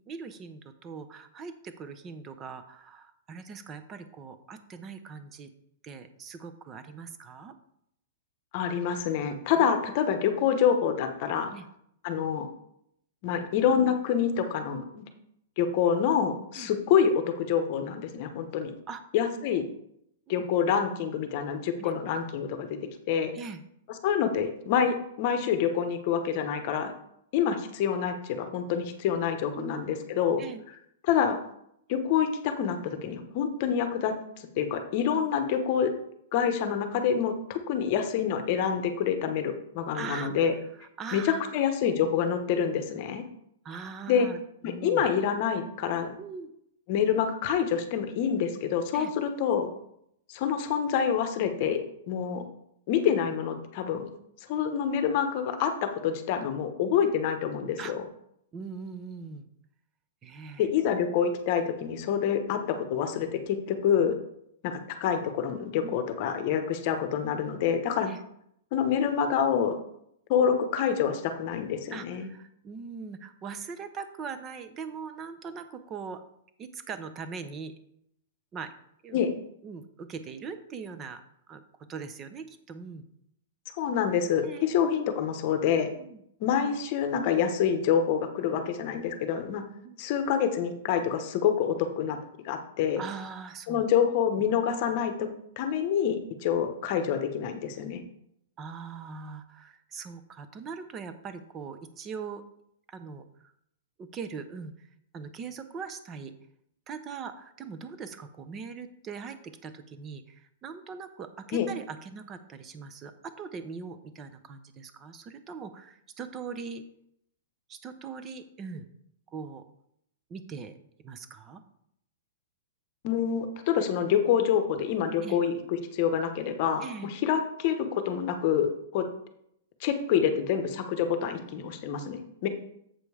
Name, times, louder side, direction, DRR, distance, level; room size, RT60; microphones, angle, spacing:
voice 1, 0.1-5.5 5.8-7.5 9.6-9.7 11.5-11.7 16.5-16.7 18.9-19.0 20.3-20.5 21.8-21.9 23.3-23.6 29.5-29.9 30.4-30.6 39.9-40.3 40.8-41.6 43.6-44.4 44.6-45.1 46.2-46.5 48.9-49.1 57.8-57.9 58.5-59.5 60.2-60.7 65.8-66.0 68.1-68.2 71.9-76.2 76.6-77.7 78.5-78.7 79.0-79.2 79.6-81.2 81.5-81.6 81.9-83.1 84.4-84.7 86.0-86.2 89.8-90.0 93.0-93.8 95.2-95.3 98.6-102.4 102.9-103.5 104.0-104.9 105.1-106.3 106.9-116.8 117.7-118.9 119.3-119.6 120.3-121.6 125.2-125.4 126.8-127.1, right 5 dB, 20° right, 10 dB, 0.6 m, -41 dB
voice 2, 8.5-11.5 12.0-12.5 13.2-15.0 15.6-18.7 19.1-19.7 20.3-22.8 23.1-23.3 24.0-26.9 27.3-30.4 31.0-31.4 31.9-35.9 36.3-40.6 41.1-43.2 44.1-44.3 44.6-46.1 46.9-49.7 50.3-51.8 52.1-52.4 52.9-54.1 54.5-58.0 60.6-64.1 64.6-68.1 68.7-69.7 70.3-72.3 79.1-79.3 83.8-85.9 86.4-89.6 90.0-92.2 92.4-93.0 93.7-95.3 95.6-98.0 111.5-111.7 123.0-129.0 129.8-132.5, left 8 dB, 40° left, 8 dB, 1.0 m, -27 dB
7.6 x 5.1 x 4.9 m, 0.74 s
hypercardioid pair, 165°, 0 cm